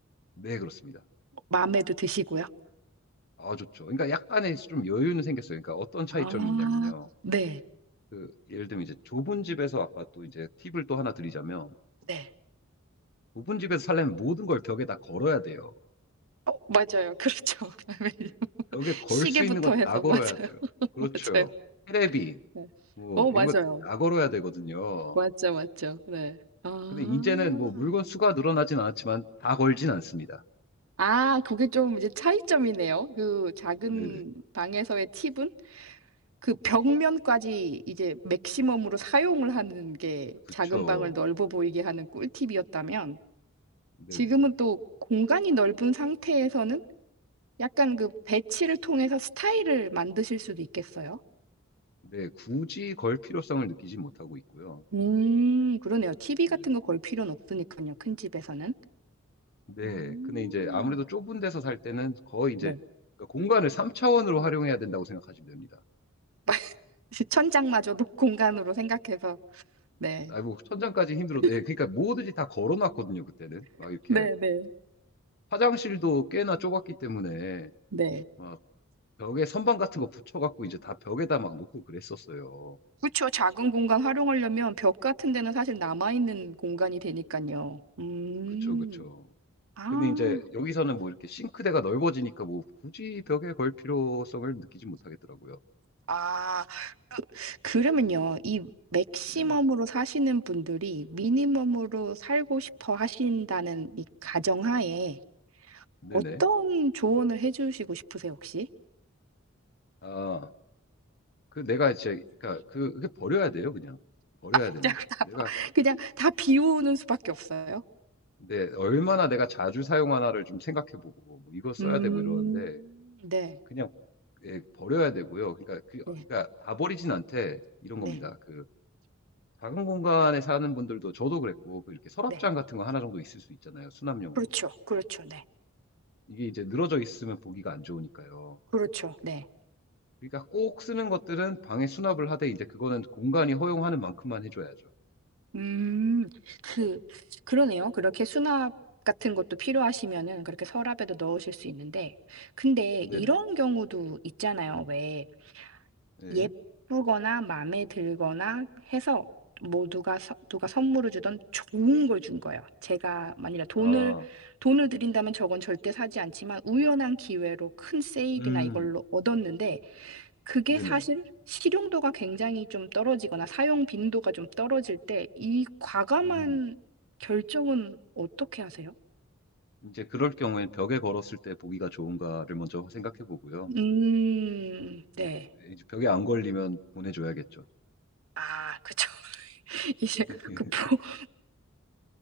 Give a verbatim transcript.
네 그렇습니다. 마음에도 드시고요? 아 좋죠. 그러니까 약간의 좀 여유는 생겼어요. 그러니까 어떤 차이점이 아 있냐면요. 네. 그 예를 들면 이제 좁은 집에서 아까 또 이제 팁을 또 하나 드리자면 네. 좁은 집에서 살려면 모든 걸 벽에다 걸어야 돼요. 어 맞아요. 그렇죠. 벽에 걸 수 있는 시계부터 건 다 해서 걸어야 맞아요. 돼요. 맞아요. 그렇죠. 테레비 네. 뭐 어 이런 거 맞아요. 다 걸어야 되거든요. 맞죠, 맞죠. 네. 근데 인제는 뭐 아. 물건 수가 늘어나진 않았지만 다 걸진 않습니다. 아 그게 좀 이제 차이점이네요. 그 네네. 작은 방에서의 팁은 그 벽면까지 이제 맥시멈으로 사용을 하는 게 작은 방을 그쵸. 넓어 보이게 하는 꿀팁이었다면 네네. 지금은 또 공간이 넓은 상태에서는 약간 그 배치를 통해서 스타일을 만드실 수도 있겠어요? 네. 굳이 걸 필요성을 느끼지 못하고 있고요. 음 그러네요. 티비 같은 거 걸 필요는 없으니깐요, 큰 집에서는. 네. 근데 인제 음. 아무래도 좁은 데서 살 때는 거의 인제 네. 그 공간을 삼 차원으로 활용해야 된다고 생각하시면 됩니다. 천장마저도 공간으로 생각해서 네. 아이 뭐 천장까지 힘들어도 예 그러니까 뭐든지 다 걸어 놨거든요 그때는. 막 이렇게 네네. 화장실도 꽤나 좁았기 때문에 네. 막 벽에 선반 같은 거 붙여 갖고 이제 다 벽에다 막 놓고 그랬었어요. 그쵸. 작은 공간 활용하려면 벽 같은 데는 사실 남아 있는 공간이 되니깐요. 그쵸, 음. 그쵸. 근데 아. 인제 여기서는 뭐 이렇게 싱크대가 넓어지니까 뭐 굳이 벽에 걸 필요성을 느끼지 못하겠더라고요. 아 그 그러면요. 이 네. 맥시멈으로 사시는 분들이 미니멈으로 살고 싶어 하신다는 이 가정하에 네네. 어떤 조언을 해 주시고 싶으세요 혹시? 아. 그 내가 이제 그러니까 그 그게 버려야 돼요 그냥. 아 버려야 그냥 됩니다. 다 버 내가 그냥 다 비우는 수밖에 없어요? 네. 얼마나 내가 자주 사용하나를 좀 생각해 보고 뭐 이거 써야 되고 이러는데 음 네. 그냥 예 버려야 되고요. 그러니까 그 어 네. 그러니까 다 버리진 않되 이런 네. 겁니다. 그 작은 공간에 사는 분들도 저도 그랬고 그 이렇게 네. 서랍장 같은 거 하나 정도 있을 수 있잖아요 수납용으로. 그렇죠, 그렇죠. 네. 이게 이제 늘어져 있으면 보기가 안 좋으니까요. 그렇죠. 네. 그러니까 꼭 쓰는 것들은 방에 수납을 하되 이제 그거는 공간이 허용하는 만큼만 해 줘야죠. 음. 그 그러네요. 그렇게 수납 같은 것도 필요하시면은 그렇게 서랍에도 넣으실 수 있는데 근데 네네. 이런 경우도 있잖아요. 왜 네. 예쁘거나 마음에 들거나 해서 뭐 누가 서 누가 선물을 주든 좋은 걸 준 거예요. 제가 만일에 돈을 아. 돈을 들인다면 저건 절대 사지 않지만 우연한 기회로 큰 세일이나 음. 이걸로 얻었는데 그게 네네. 사실 실용도가 굉장히 좀 떨어지거나 사용 빈도가 좀 떨어질 때 이 음. 과감한 결정은 어떻게 하세요? 인제 그럴 경우엔 벽에 걸었을 때 보기가 좋은가를 먼저 생각해 보고요. 음 네. 예 이제 벽에 안 걸리면 보내 줘야겠죠. 아 그쵸. 이제 그 보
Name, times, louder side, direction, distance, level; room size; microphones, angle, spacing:
voice 1, 0.4-1.0 3.4-7.1 8.1-11.7 13.3-15.7 18.7-20.4 21.0-21.5 21.9-22.4 23.0-23.5 23.8-25.2 26.9-30.4 33.9-34.1 40.7-41.1 44.0-44.3 52.0-54.8 59.7-62.7 63.3-65.7 70.3-74.3 75.5-77.7 78.4-78.6 79.2-82.8 88.7-89.2 89.9-95.2 95.4-95.6 99.4-99.6 106.0-106.4 110.0-110.5 111.5-114.0 114.4-114.8 115.3-115.5 118.4-122.8 123.7-123.9 124.4-128.6 129.6-134.4 136.3-138.6 140.2-144.7 153.0-153.3 156.2-156.5 163.8-164.2 168.4-168.9 170.7-171.0 176.2-176.6 179.8-183.7 185.6-187.6 190.5-190.6, left 3 dB, 50° left, 1.0 m, -30 dB
voice 2, 1.5-2.5 6.2-6.9 7.2-7.6 12.1-12.3 16.5-18.3 18.8-20.5 21.3-21.5 22.6-22.7 23.2-23.8 25.1-26.4 26.6-27.7 31.0-36.0 36.4-43.2 44.1-44.8 45.1-46.8 47.6-51.2 54.9-58.7 59.8-61.0 62.6-62.8 66.5-66.7 67.1-69.4 70.0-70.4 74.1-74.7 77.9-78.2 83.1-89.1 89.8-90.4 96.1-98.7 98.9-105.2 105.7-105.8 106.1-108.7 114.8-117.8 121.8-122.9 123.2-123.6 126.1-126.2 128.0-128.2 132.3-132.4 134.4-135.4 138.7-139.4 145.5-147.2 147.5-148.7 149.2-155.3 155.5-155.7 156.3-156.5 156.9-159.2 159.6-176.8 177.2-178.9 183.7-185.5 188.4-191.3, right 3 dB, 90° right, 1.0 m, -28 dB
30.0 x 24.5 x 6.3 m
head